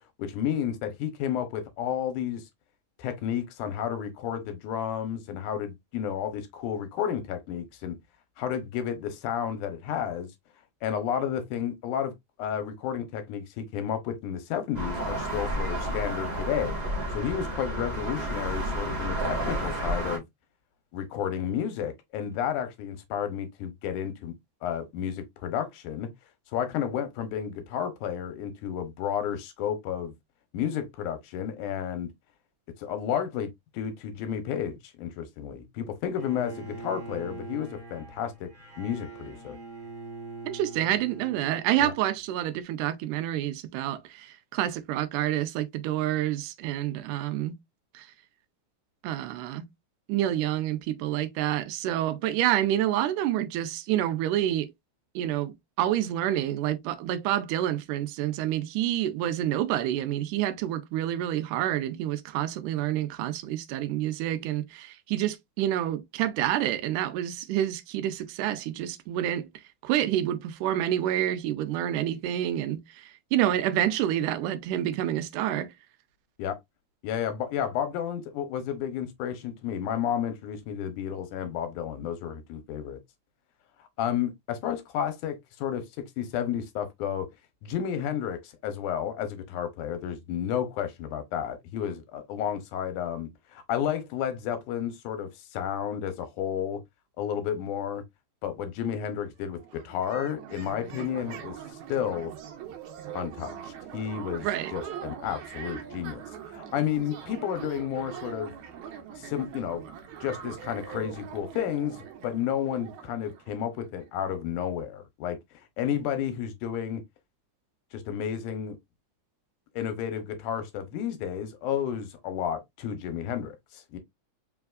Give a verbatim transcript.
which means that he came up with all these techniques on how to record the drums and how to, you know, all these cool recording techniques and how to give it the sound that it has. And a lot of the thing, a lot of uh, recording techniques he came up with in the seventies are still sort of standard today. So he was quite revolutionary sort of in the technical side of recording music. And that actually inspired me to get into uh, music production. So I kind of went from being a guitar player into a broader scope of music production. And it's uh, largely due to Jimmy Page, interestingly. People think of him as a guitar player, but he was a fantastic music producer. Interesting. I didn't know that. I have watched a lot of different documentaries about classic rock artists like The Doors and um, uh, Neil Young and people like that. So, but yeah, I mean, a lot of them were just, you know, really, you know, always learning. Like, like Bob Dylan, for instance. I mean, he was a nobody. I mean, he had to work really, really hard, and he was constantly learning, constantly studying music, and he just, you know, kept at it. And that was his key to success. He just wouldn't quit. He would perform anywhere. He would learn anything. And, you know, and eventually that led to him becoming a star. Yeah. Yeah. Yeah. Yeah. Bob Dylan was a big inspiration to me. My mom introduced me to the Beatles and Bob Dylan. Those were her two favorites. Um, as far as classic sort of sixties, seventies stuff go, Jimi Hendrix as well as a guitar player, there's no question about that. He was uh, alongside, um, I liked Led Zeppelin's sort of sound as a whole a little bit more, but what Jimi Hendrix did with guitar, in my opinion, is still untouched. He was right. just an absolute genius. I mean, people are doing more sort of, sim, you know, just this kind of crazy cool things, but no one kind of came up with it out of nowhere. Like anybody who's doing just amazing, innovative guitar stuff these days owes a lot to Jimi Hendrix.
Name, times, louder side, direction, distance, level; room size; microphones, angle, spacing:
voice 1, 0.2-2.4 3.0-7.9 8.4-10.3 10.8-12.1 12.4-16.8 17.1-20.2 20.9-24.3 24.6-26.1 26.5-30.1 30.5-32.1 32.8-38.5 38.8-39.6 41.8-41.9 76.4-76.6 77.0-83.0 84.0-87.3 87.6-96.8 97.2-98.0 98.4-101.6 101.9-102.3 103.1-106.2 106.5-108.5 109.2-109.8 110.2-115.4 115.8-117.0 117.9-118.8 119.8-124.0, left 9 dB, 80° left, 2.3 m, -31 dB
sound 1, 14.7-20.2, right 1 dB, 35° right, 0.6 m, -31 dB
Bowed string instrument, 36.2-42.3, right 3 dB, 20° right, 1.7 m, -43 dB
voice 2, 40.5-47.5 47.9-48.1 49.0-49.6 50.1-54.7 55.2-69.5 69.8-75.7 104.4-104.7, right 12 dB, 90° right, 2.2 m, -28 dB
sound 2, 99.2-99.3 99.5-114.1, right 9 dB, 75° right, 2.0 m, -42 dB
4.8 x 3.4 x 2.4 m
omnidirectional pair, 3.5 m